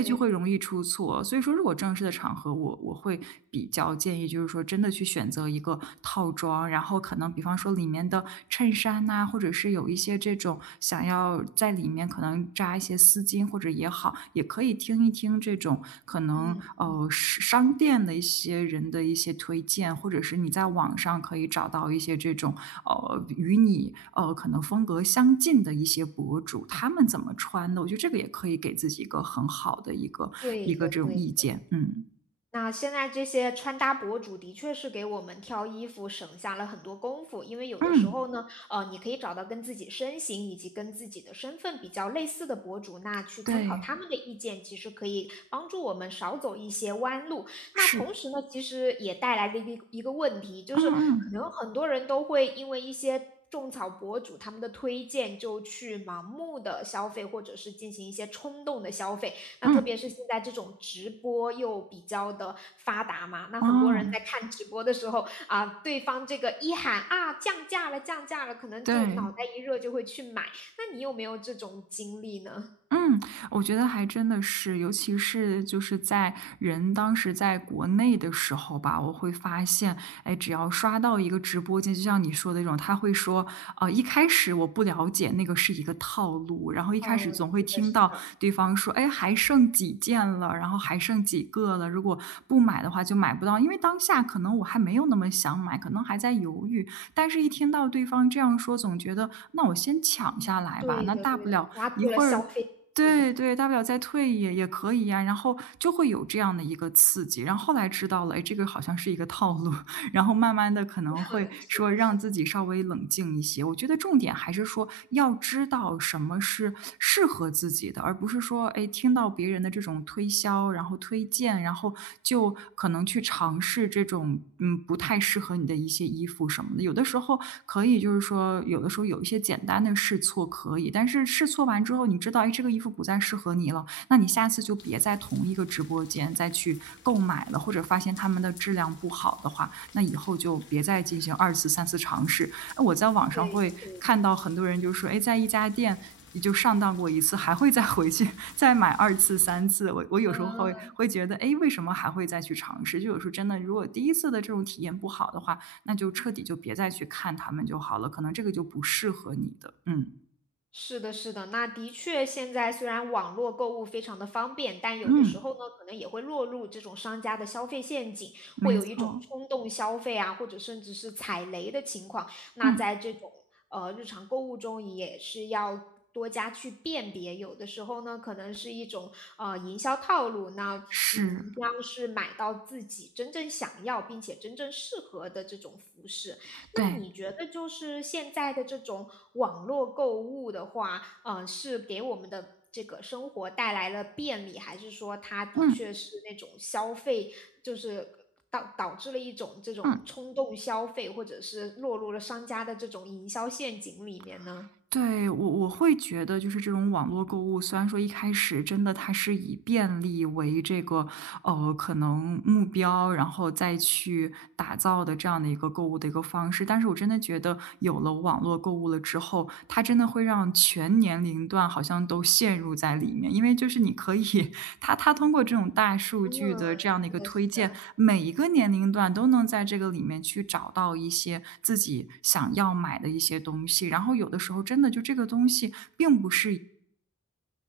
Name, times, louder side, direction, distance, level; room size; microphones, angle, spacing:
voice 1, 0.0-32.0 37.8-38.1 43.5-43.8 47.8-48.0 50.7-51.2 59.6-59.8 63.6-64.1 68.9-69.3 72.9-102.4 103.0-159.5 159.9-160.1 165.0-165.3 168.6-169.2 172.6-172.8 180.9-181.4 186.8-187.0 195.6-195.7 199.8-200.0 204.5-204.6 204.9-236.6, right 8 dB, 80° right, 0.3 m, -27 dB
voice 2, 16.3-17.0 30.4-31.2 32.5-53.2 53.5-72.7 87.0-87.4 87.7-87.9 100.3-100.5 100.8-102.5 103.0-103.1 111.1-111.5 143.3-144.0 150.3-150.9 160.7-173.4 173.7-175.8 176.1-192.5 192.7-198.0 198.5-204.7 226.2-227.7, left 1 dB, 5° left, 0.3 m, -34 dB
sound 1, 134.8-149.6, left 5 dB, 55° left, 0.9 m, -51 dB
10.5 x 6.1 x 6.0 m
head